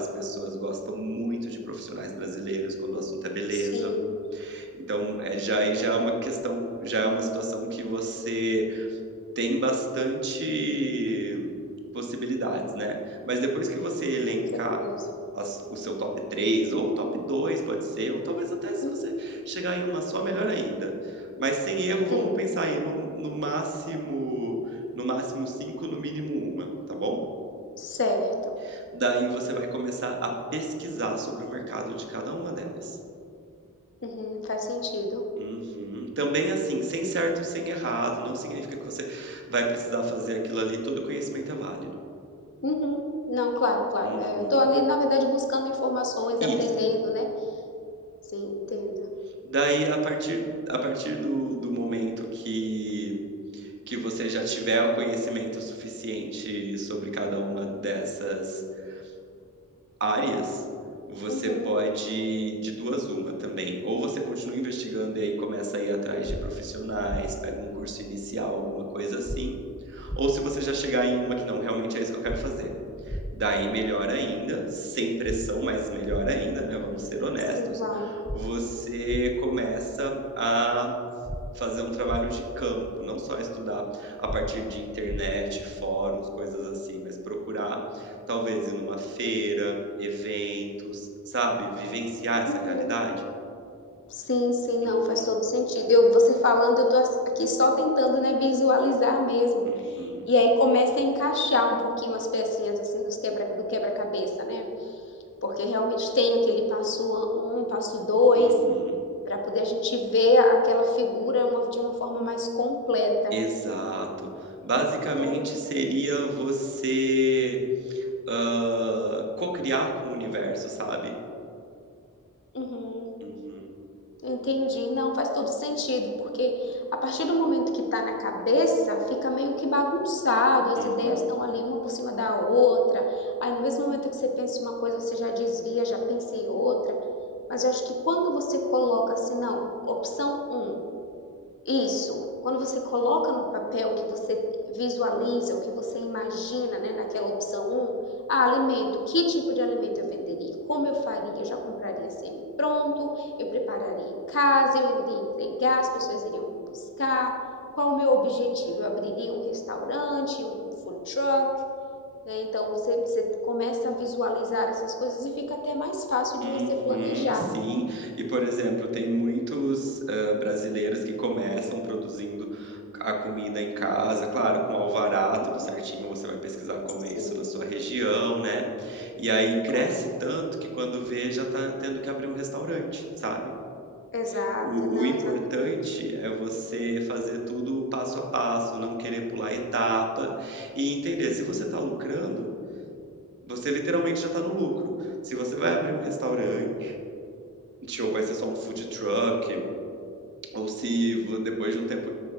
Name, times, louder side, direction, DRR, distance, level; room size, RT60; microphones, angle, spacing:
voice 1, 0.0-4.0 4.3-8.9 9.4-11.5 11.9-14.8 15.3-27.2 28.6-33.0 35.4-42.0 44.0-44.6 46.4-46.6 49.5-53.2 53.5-59.0 60.0-60.6 61.1-69.6 69.9-72.7 73.1-81.0 81.5-93.3 94.8-95.2 99.7-100.3 108.3-109.0 113.3-121.1 123.2-123.7 130.8-131.3 166.4-183.5 184.6-192.5 193.5-197.0 197.8-199.7 200.5-202.1, right 1 dB, 50° right, 3 dB, 1.2 m, -29 dB
voice 2, 3.5-4.1 14.3-14.4 14.8-15.0 18.8-18.9 22.1-22.3 27.8-28.5 34.0-35.2 42.6-47.3 48.3-49.0 61.3-61.7 77.6-78.1 92.5-92.9 94.1-97.1 97.4-99.6 99.9-104.7 105.4-108.5 109.3-113.4 115.2-115.5 115.7-116.0 122.5-123.1 124.2-137.0 137.5-140.8 141.7-144.4 144.6-147.9 148.3-157.3 157.7-161.5 162.3-167.4 175.5-175.7 177.1-177.4 179.7-179.9 184.1-185.2 185.5-185.7 195.6-196.1, left 2 dB, 55° left, 4 dB, 1.1 m, -25 dB
sound 1, 66.3-66.4 67.1-67.2 69.3-69.4 70.1-70.2 72.3-72.4 73.1-73.2 75.3-75.4 76.1-76.2 78.3-78.4 79.1-79.2 81.3-81.4 82.1-82.2 84.3-84.4 85.1-85.2, equal, ahead, 0.4 m, -32 dB
13.0 x 8.0 x 3.6 m, 2.5 s
head